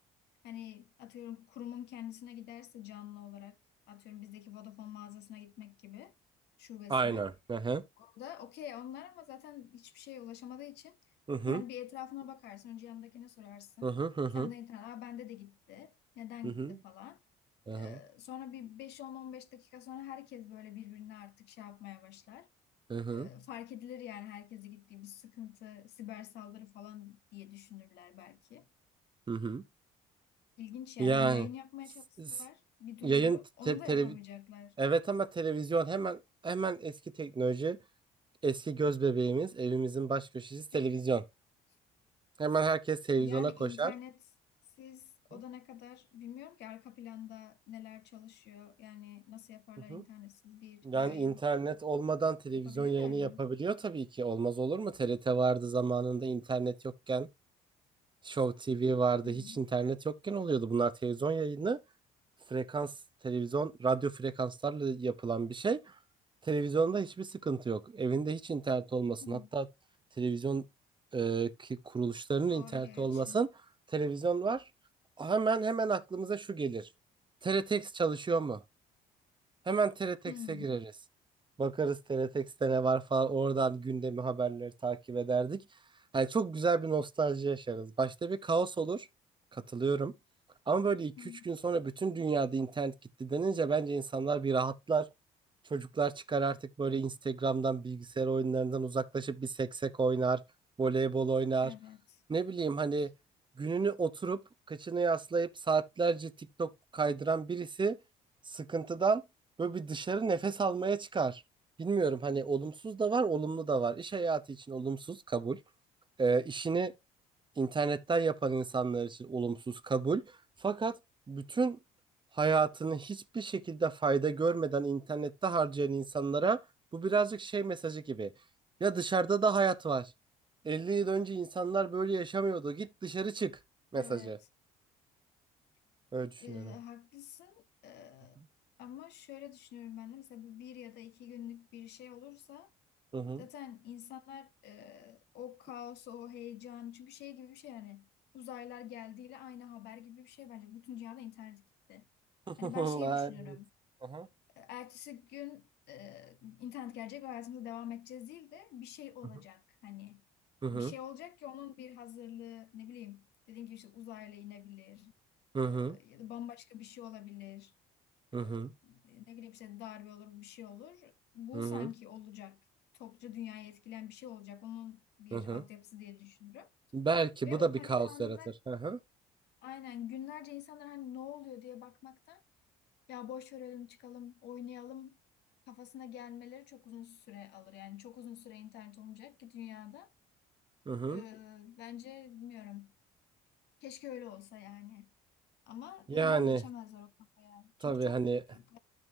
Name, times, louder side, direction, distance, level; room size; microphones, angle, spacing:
voice 1, 0.4-3.6 3.9-6.1 6.6-7.2 8.0-11.0 11.5-13.9 14.3-17.2 17.7-22.5 23.1-28.6 30.6-34.8 40.8-40.9 43.2-44.2 44.8-51.4 52.5-53.4 59.2-59.6 69.2-69.5 72.5-73.4 80.2-80.7 91.2-91.4 101.6-102.2 133.9-134.3 136.4-138.4 138.8-142.7 143.4-152.1 152.6-153.7 154.6-160.2 160.7-165.1 165.7-167.7 168.3-172.6 173.0-176.7 177.4-178.5 179.6-182.4 183.1-185.2 185.7-190.1 191.1-192.9 193.8-195.1 195.7-198.2 198.5-198.8, left 11 dB, 70° left, 1.0 m, -47 dB
voice 2, 6.9-7.8 11.3-11.6 13.8-14.5 16.4-16.8 17.7-18.0 22.9-23.3 29.3-29.6 31.0-31.5 32.2-32.3 33.0-33.4 33.7-34.1 34.8-36.9 37.2-37.8 38.4-41.2 42.4-43.9 45.3-45.4 49.9-50.1 50.8-57.3 58.2-61.8 62.5-62.9 63.2-65.8 66.4-69.7 70.2-70.6 71.1-73.5 73.9-74.6 75.2-76.9 77.4-78.6 79.7-80.8 81.6-85.6 86.1-89.1 89.5-90.1 90.7-92.9 93.2-95.1 95.7-100.4 100.8-101.7 102.3-103.1 103.6-104.4 104.7-108.0 108.5-109.2 109.6-111.4 111.8-115.6 116.2-116.9 117.6-120.3 120.6-121.0 121.3-121.8 122.3-126.6 126.9-128.3 128.8-130.1 130.6-133.6 133.9-134.4 136.1-136.7 143.1-143.4 152.5-153.3 154.1-154.3 160.6-160.9 165.5-166.0 168.3-168.7 171.5-171.9 175.3-175.6 176.9-178.4 178.7-179.0 190.9-191.2 196.1-196.6 197.8-198.4, right 4 dB, 25° right, 0.8 m, -31 dB
12.0 x 6.4 x 2.7 m
hypercardioid pair, 60°, 18 cm